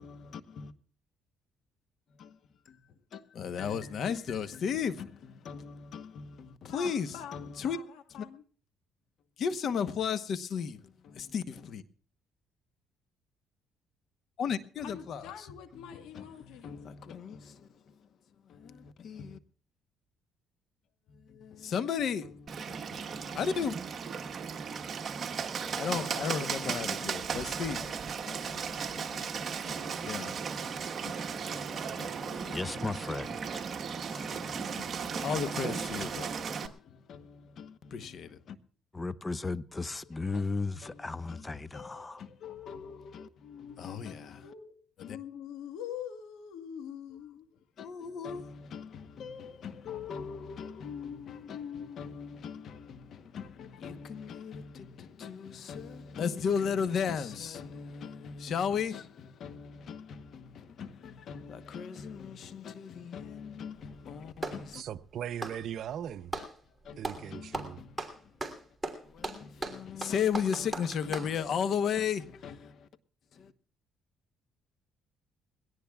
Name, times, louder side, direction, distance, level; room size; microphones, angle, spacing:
voice 1, 0.0-0.7 2.2-2.4 2.7-2.8 3.1-7.8 8.1-8.3 9.4-11.8 14.4-18.1 18.4-19.4 21.1-23.7 25.4-32.6 34.1-38.6 40.3-40.4 40.8-44.5 45.0-45.2 47.1-47.2 47.8-64.8 66.8-68.4 69.0-72.9 73.3-73.5, left 7 dB, 55° left, 1.0 m, -37 dB
voice 2, 14.8-16.8 44.4-44.7 45.0-47.4, left 9 dB, 85° left, 1.6 m, -44 dB
Bird, 22.5-36.7, right 6 dB, 45° right, 1.3 m, -36 dB
voice 3, 32.5-33.7 38.9-42.2, left 3 dB, 20° left, 0.6 m, -35 dB
Clapping, 63.7-64.7 65.3-66.5 67.0-67.3 67.5-71.3, right 2 dB, 10° right, 3.0 m, -38 dB
voice 4, 64.7-66.3 67.0-67.8, right 9 dB, 60° right, 0.6 m, -39 dB
21.5 x 17.5 x 2.4 m
cardioid pair, 95°, 0 cm